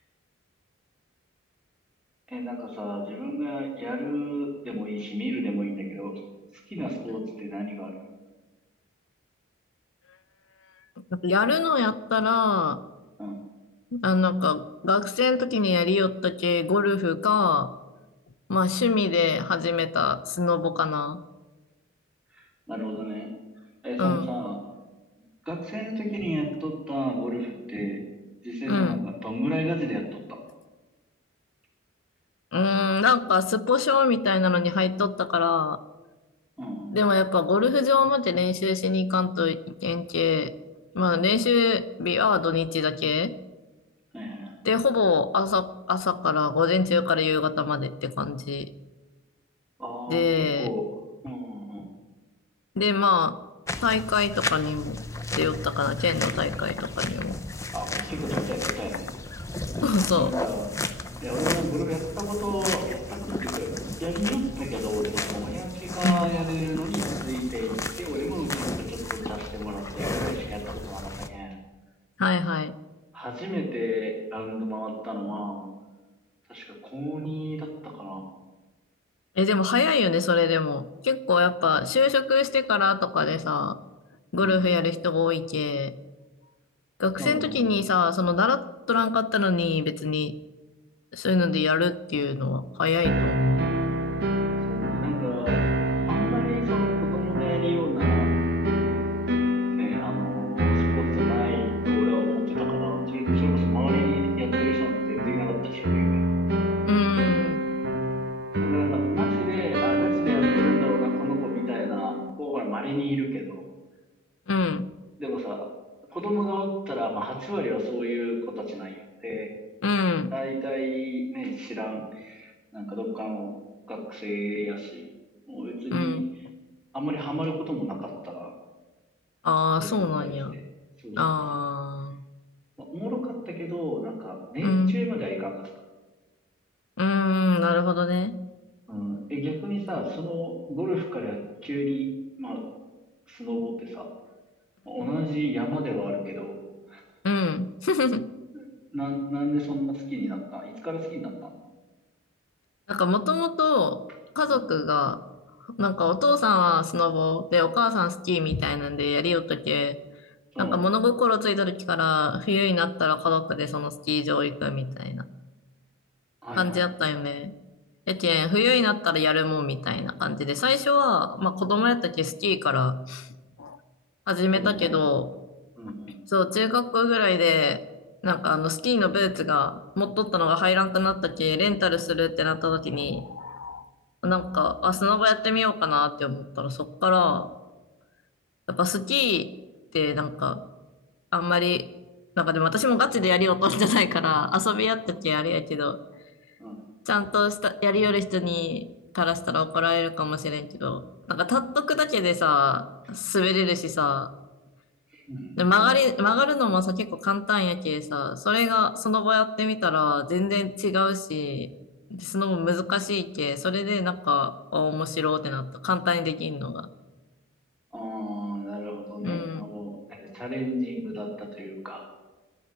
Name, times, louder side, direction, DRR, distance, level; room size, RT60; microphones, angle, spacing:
voice 1, 2.3-6.1 6.7-7.9 13.2-13.4 22.4-23.3 23.8-24.6 25.2-28.0 28.4-30.4 36.6-36.9 44.1-44.6 49.8-50.8 51.2-51.8 57.7-59.1 60.2-60.7 61.2-63.7 64.0-71.6 73.1-75.7 76.5-78.3 84.3-84.5 87.2-87.8 94.7-95.6 96.1-98.3 99.7-106.3 108.6-113.6 115.2-115.7 116.1-119.5 120.3-123.5 123.9-125.1 125.5-126.2 126.9-128.5 129.8-130.6 131.0-131.4 132.8-135.7 138.9-142.1 142.4-142.6 143.3-144.1 144.9-146.5 146.9-147.0 148.5-148.6 148.9-151.5 154.5-154.6 160.5-160.8 166.4-166.8 174.5-175.0 175.8-176.2 195.1-195.2 196.6-196.8 205.1-206.1 217.9-222.1, equal, 5° right, -2 dB, 2.9 m, -32 dB
voice 2, 11.0-12.8 13.9-17.7 18.5-21.2 24.0-24.3 26.3-26.5 28.7-29.0 29.5-29.7 32.5-35.8 36.9-40.5 40.9-43.3 44.6-48.7 50.1-50.7 52.8-53.4 53.8-55.0 55.3-57.4 59.8-60.3 66.0-66.3 66.8-66.9 72.2-72.7 79.4-83.8 84.3-85.9 87.0-90.3 91.1-93.7 106.9-107.6 114.5-114.9 119.8-120.3 125.9-126.2 127.0-127.2 129.4-130.6 131.2-132.2 134.6-135.0 137.0-138.4 139.0-139.1 145.1-145.9 147.2-148.3 149.4-149.6 152.9-154.0 154.4-155.2 155.7-160.0 160.6-165.3 166.6-167.5 168.1-173.3 173.6-173.8 174.3-175.3 176.3-177.8 178.2-183.8 184.2-187.5 188.7-189.5 189.9-190.6 191.3-191.9 192.4-196.0 197.1-198.9 199.1-204.3 205.6-211.7 212.1-216.9 219.2-219.7, left 5 dB, 80° left, 17 dB, 0.6 m, -24 dB
sound 1, 53.7-71.3, left 2 dB, 15° left, 0.6 m, -33 dB
sound 2, 93.0-112.3, equal, 50° right, 1.0 m, -26 dB
11.0 x 10.5 x 9.3 m, 1.2 s
head